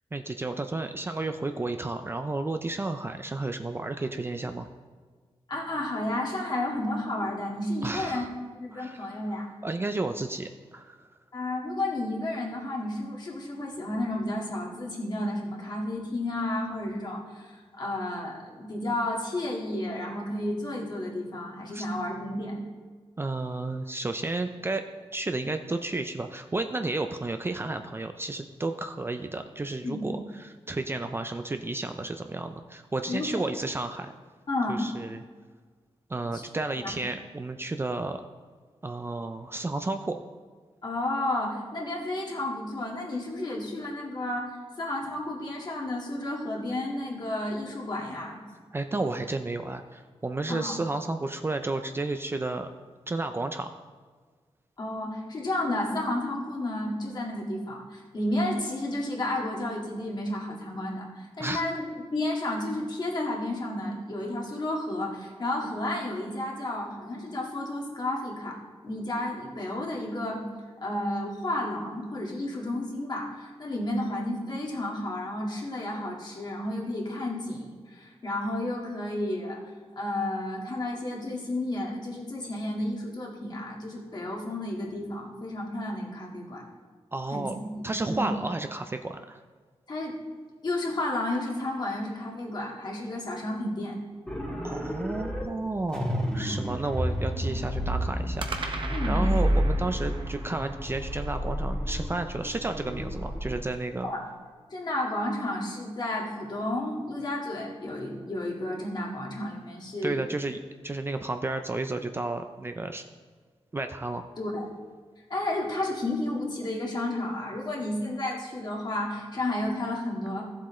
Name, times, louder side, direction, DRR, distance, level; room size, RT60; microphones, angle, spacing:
voice 1, 0.1-4.7 7.8-8.3 8.7-9.1 9.6-10.9 21.7-21.9 23.2-24.8 25.1-34.1 34.7-35.2 36.1-38.2 38.8-40.2 48.7-52.7 53.1-53.7 61.4-61.6 87.1-87.5 87.8-89.4 94.6-98.8 99.1-104.1 110.0-113.1 113.7-114.3, right 2 dB, 20° right, 7 dB, 0.4 m, -32 dB
voice 2, 5.5-8.2 8.6-9.5 11.3-22.6 29.8-30.1 33.1-33.4 34.5-34.9 36.3-36.4 36.8-36.9 40.8-48.4 50.5-50.8 54.8-68.6 68.8-70.4 70.8-79.6 80.0-86.6 87.3-87.7 88.1-88.3 89.9-90.2 90.6-94.0 96.3-96.6 98.9-99.3 104.0-104.3 104.7-110.2 114.4-114.7 115.3-120.4, left 1 dB, 45° left, -2 dB, 1.9 m, -32 dB
sound 1, 90.7-92.6 98.4-102.7, right 3 dB, 50° right, 0.9 m, -42 dB
sound 2, 94.3-95.4 95.9-103.6, equal, 10° left, 1.6 m, -30 dB
15.0 x 7.5 x 3.2 m, 1.5 s
wide cardioid pair, 140°, 11 cm